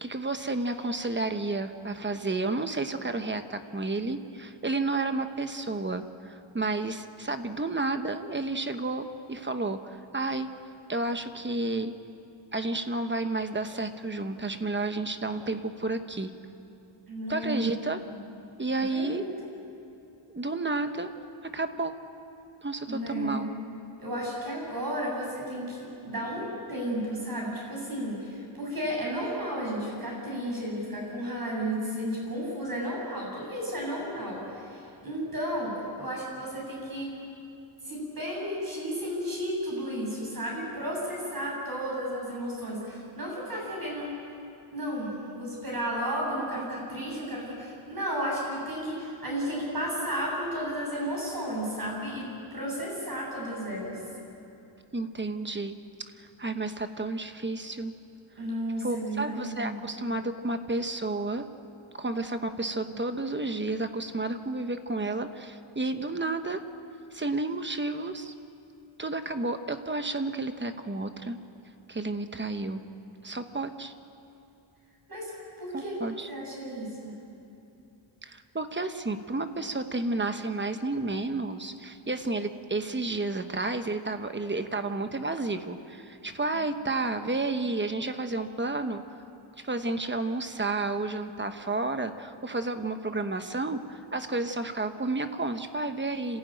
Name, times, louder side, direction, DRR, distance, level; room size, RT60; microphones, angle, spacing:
voice 1, 0.0-10.5 10.9-11.9 12.5-16.3 17.3-18.0 18.6-19.2 20.3-21.1 21.4-22.0 22.6-23.5 54.9-55.8 56.2-57.9 58.8-61.5 62.0-66.6 67.1-68.3 69.0-71.4 71.9-72.8 73.2-73.9 75.7-76.3 78.2-89.0 89.6-96.4, right 2 dB, 20° right, 8 dB, 1.0 m, -31 dB
voice 2, 17.1-17.7 18.1-18.2 18.7-19.3 22.9-23.5 24.0-37.1 37.8-44.1 44.7-54.0 58.4-59.8 75.1-75.3 75.6-75.9 76.3-77.2, equal, 45° right, -3 dB, 7.8 m, -33 dB
27.0 x 16.0 x 9.1 m, 2.8 s
wide cardioid pair, 165°, 50 cm